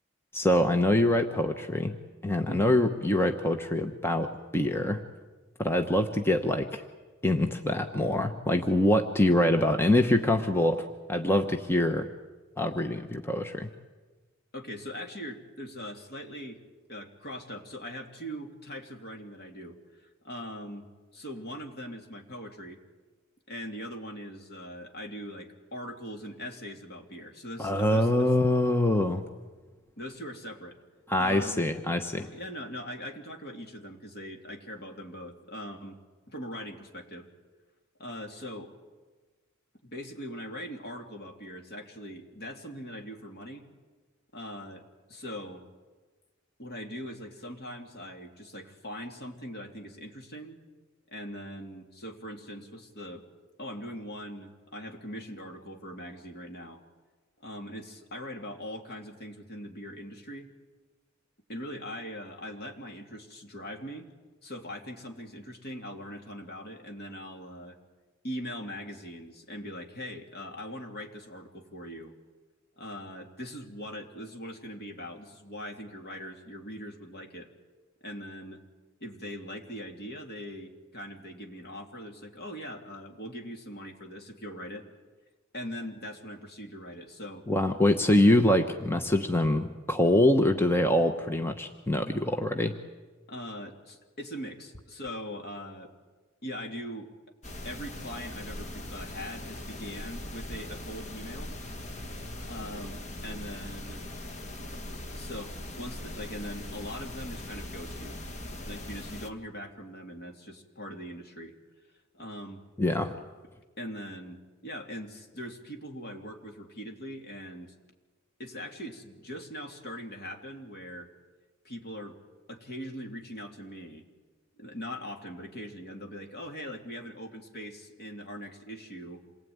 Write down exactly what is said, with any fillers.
So I know you write poetry, and I know you write poetry about beer, but I'd love to get like into that more. Like, what do you write about? And if you're comfortable, I'd love to hear a reading of your poetry. Okay, so actually, you're, there's a slightly uh, crossed up. So I have two types of writing that I do. Um, so one of them is my poetry, and the other one is uh, I do like articles and essays about beer. So this, those, those, Oh, those two are separate. I Um, see. I see. yeah, no, no, I, I can talk about each of them because they I care about them both um, from a writing perspective. Uh, so basically, when I write an article about beer, it's actually that's something that I do for money. Uh, so what I do is like sometimes I just like find something that I think is interesting, and then so for instance, what's the oh I'm doing one I have a commissioned article for a magazine right now, um, and it's I write about all kinds of things within the beer industry, and really I uh, I let my interests drive me. So if I think something's interesting, I'll learn a ton about it, and then I'll uh, email magazines and be like, hey, uh, I want to write this article for you. Uh, this is what it this is what it's going to be about. This is why I think your writers your readers would like it. And then if they like the idea, they kind of they give me an offer. They're just like, oh yeah, uh, we'll give you some money for this if you'll write it. And then that's when I proceed to write it. So Wow. Wait, so you like message them cold, or do they all pretty much know you already? uh, it's, it's a mix. So uh, yeah, I do. Every client I've ever uh, had has began with a, a cold email, um, and then so once the, like and then a lot of them just kind of ghost you. Like you just you don't hear back from them, and that's just part of the industry. Um, Yeah. and then yeah, and s- there's people who I work with repeatedly, and it's actually it's just now starting to happen where people are occasionally reaching out to me, not often, but occasionally, and they'll be like, "Oh, hey, like we have an open space in our next issue.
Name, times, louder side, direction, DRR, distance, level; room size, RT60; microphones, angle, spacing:
voice 1, 0.3-1.9 2.2-5.0 5.6-6.8 7.2-12.1 12.6-13.7 27.6-29.2 31.1-32.3 87.5-92.7 112.8-113.2, left 1 dB, 10° left, 5 dB, 1.0 m, -25 dB
voice 2, 14.5-16.6 16.9-20.9 21.1-22.8 23.5-28.3 30.0-30.8 31.2-31.6 32.2-36.0 36.3-37.3 38.0-38.7 39.8-43.6 44.3-44.8 45.1-45.6 46.6-50.6 51.1-53.2 53.6-56.8 57.4-60.5 61.5-64.1 64.4-67.8 68.2-72.1 72.8-77.5 78.0-78.6 79.0-84.9 85.5-87.4 93.3-95.9 96.4-97.1 97.6-101.5 102.4-104.0 105.1-108.2 108.7-111.5 112.1-112.6 113.8-117.7 118.4-121.1 121.6-122.2 122.5-124.0 124.6-129.2, equal, 50° left, 3 dB, 3.0 m, -41 dB
sound 1, 97.4-109.3, left 1 dB, 35° left, 1.6 m, -40 dB
27.0 x 19.5 x 9.5 m, 1.3 s
head